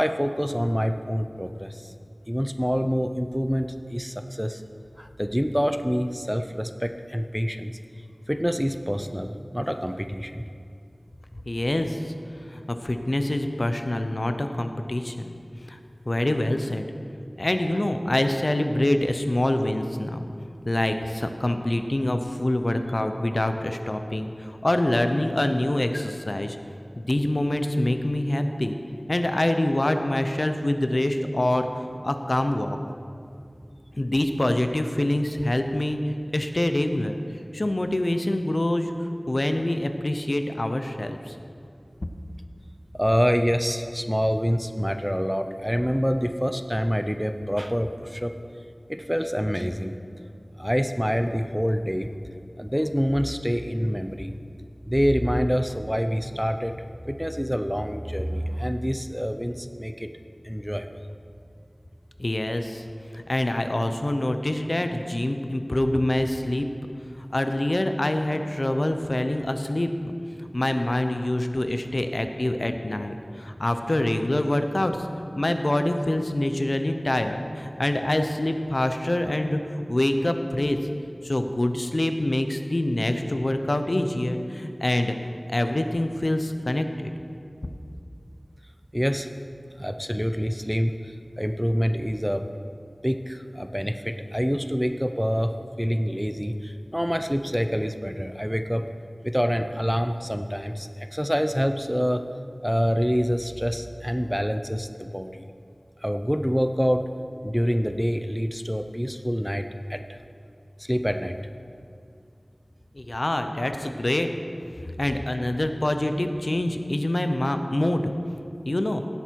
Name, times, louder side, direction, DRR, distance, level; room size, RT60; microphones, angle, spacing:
voice 1, 0.0-1.9 2.3-4.6 5.0-7.7 8.3-10.4 42.9-48.3 48.9-50.0 50.6-52.1 52.6-54.3 54.9-56.8 57.1-60.1 60.4-60.9 88.9-89.3 89.8-92.5 93.0-98.9 99.2-102.2 102.6-105.4 106.0-107.1 107.4-110.0 110.8-111.4, equal, ahead, 7 dB, 0.6 m, -26 dB
voice 2, 11.5-12.1 12.5-15.4 15.7-15.8 16.1-16.9 17.4-20.3 20.6-26.6 27.0-28.8 29.1-31.7 32.0-32.8 33.9-36.0 36.3-37.2 37.5-38.9 39.3-41.4 62.2-62.8 63.1-66.7 67.3-69.9 70.4-75.0 75.4-80.8 81.2-85.1 85.5-87.1 112.9-114.3 115.0-118.1 118.7-119.0, left 1 dB, 55° left, 7 dB, 0.8 m, -25 dB
16.5 x 8.0 x 4.7 m, 2.4 s
wide cardioid pair, 50°, 0 cm